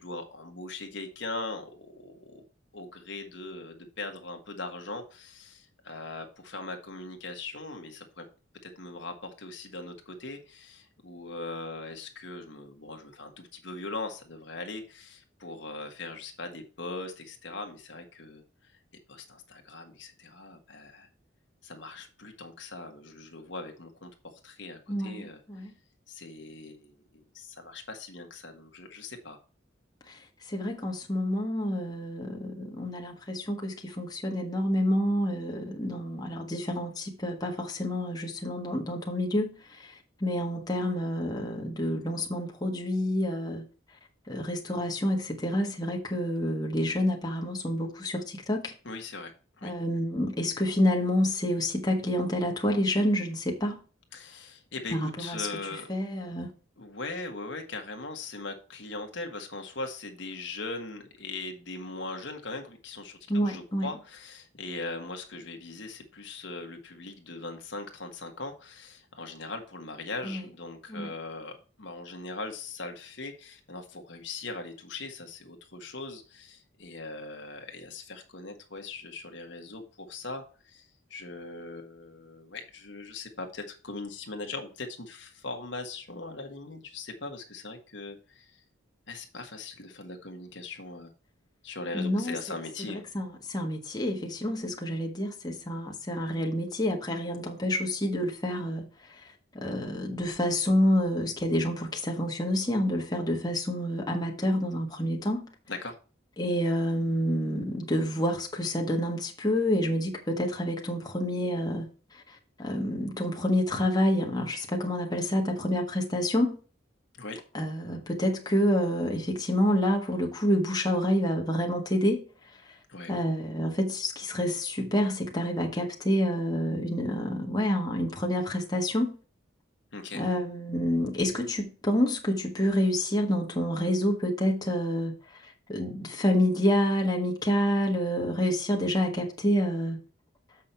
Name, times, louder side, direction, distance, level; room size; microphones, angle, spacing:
voice 1, 0.0-2.4 2.7-8.2 8.6-18.4 19.1-21.1 21.6-24.1 24.4-25.4 26.1-29.4 48.8-49.7 54.1-55.9 56.8-88.6 89.1-91.1 91.6-93.1 105.7-105.9 117.2-117.4 122.9-123.1 129.9-130.2, left 3 dB, 65° left, 1.5 m, -40 dB
voice 2, 24.9-25.7 30.1-43.7 44.3-48.7 49.6-53.8 54.9-55.5 55.9-56.5 63.3-63.9 70.2-70.4 70.9-71.1 91.9-92.3 92.9-105.5 106.4-116.6 117.5-122.7 123.1-129.1 130.1-140.0, equal, 20° left, 1.5 m, -28 dB
7.5 x 5.7 x 4.3 m
head